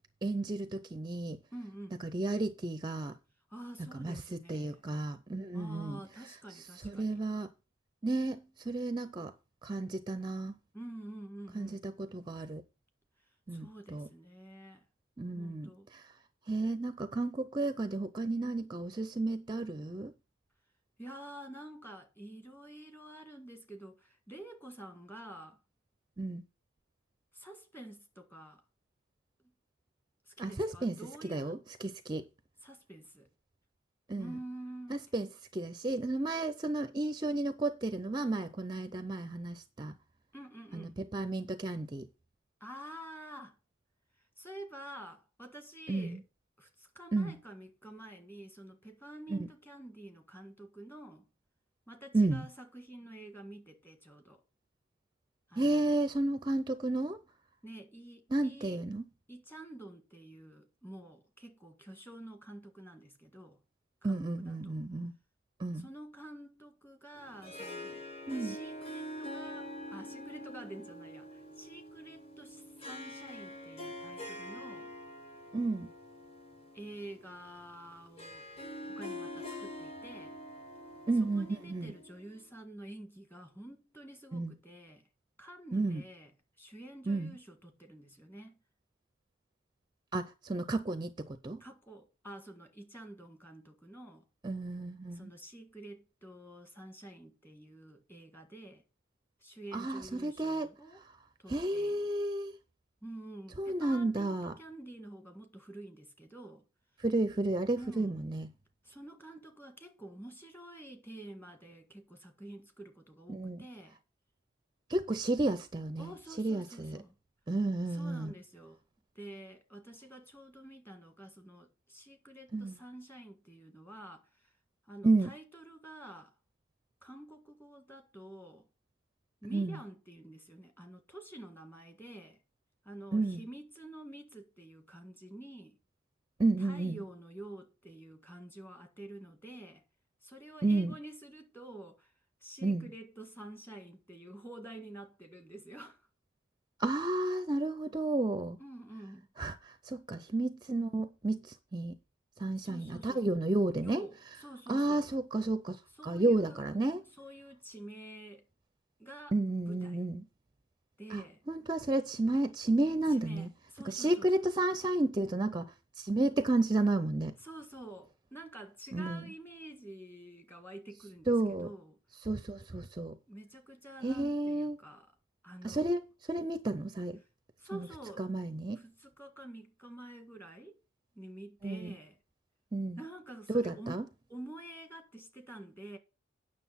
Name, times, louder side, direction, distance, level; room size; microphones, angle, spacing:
voice 1, 0.2-1.4 2.1-3.2 4.0-6.0 6.5-7.5 8.0-9.3 9.6-10.6 11.5-12.6 13.5-14.1 15.2-16.1 16.5-20.1 26.2-26.4 30.4-31.0 31.2-32.2 34.1-34.3 34.9-35.3 35.5-39.9 40.7-42.1 45.9-46.2 47.1-47.3 49.3-49.4 52.1-52.5 55.6-57.2 58.3-59.0 64.0-65.1 65.6-65.9 68.3-68.6 75.5-75.9 81.1-81.9 84.3-84.5 85.7-86.0 87.1-87.3 90.1-91.6 94.4-95.3 99.7-100.7 101.5-102.6 103.6-104.5 107.0-108.5 113.3-113.6 114.9-116.1 116.4-117.0 117.5-118.3 122.5-122.8 125.0-125.3 129.5-129.8 133.1-133.4 136.4-137.0 140.6-140.9 142.6-142.9 146.8-148.6 149.4-152.0 152.4-154.0 154.7-157.0 159.3-160.2 161.1-163.5 163.8-167.3 168.9-169.2 171.3-171.7 172.2-173.2 174.0-174.8 175.6-176.0 176.3-177.2 177.7-177.9 178.2-178.8 181.6-182.0 182.7-183.0 183.5-184.0, right 2 dB, 20° right, 0.5 m, -32 dB
voice 2, 1.5-2.0 3.5-4.8 5.5-7.2 10.7-11.8 13.5-14.9 15.3-15.9 21.0-25.6 27.3-28.6 30.2-31.6 32.6-33.3 34.2-35.0 40.3-41.0 42.6-43.6 44.2-46.2 46.6-51.2 51.9-54.4 55.5-56.0 57.6-58.8 59.3-63.6 64.0-64.8 65.7-68.0 68.4-74.9 76.7-78.5 78.9-80.4 81.2-85.1 85.4-86.3 86.6-88.6 91.6-94.2 95.1-98.8 99.4-101.0 101.4-102.1 103.0-106.6 107.8-108.2 108.8-114.0 116.0-117.1 117.9-118.8 119.1-124.5 124.9-126.3 127.0-128.7 129.4-132.4 132.8-135.8 136.6-139.8 140.2-142.1 142.4-146.1 148.6-149.3 152.5-153.3 153.8-155.1 155.9-156.8 157.2-158.4 159.0-159.3 159.7-160.0 161.0-161.4 163.1-164.3 167.4-171.9 173.3-175.1 175.4-176.0 177.6-178.3 178.7-180.8 181.1-182.2 183.0-184.0 184.3-186.0, right 1 dB, 10° left, 1.6 m, -49 dB
Harp, 67.1-82.4, left 1 dB, 30° left, 1.5 m, -45 dB
9.3 x 6.4 x 5.7 m
head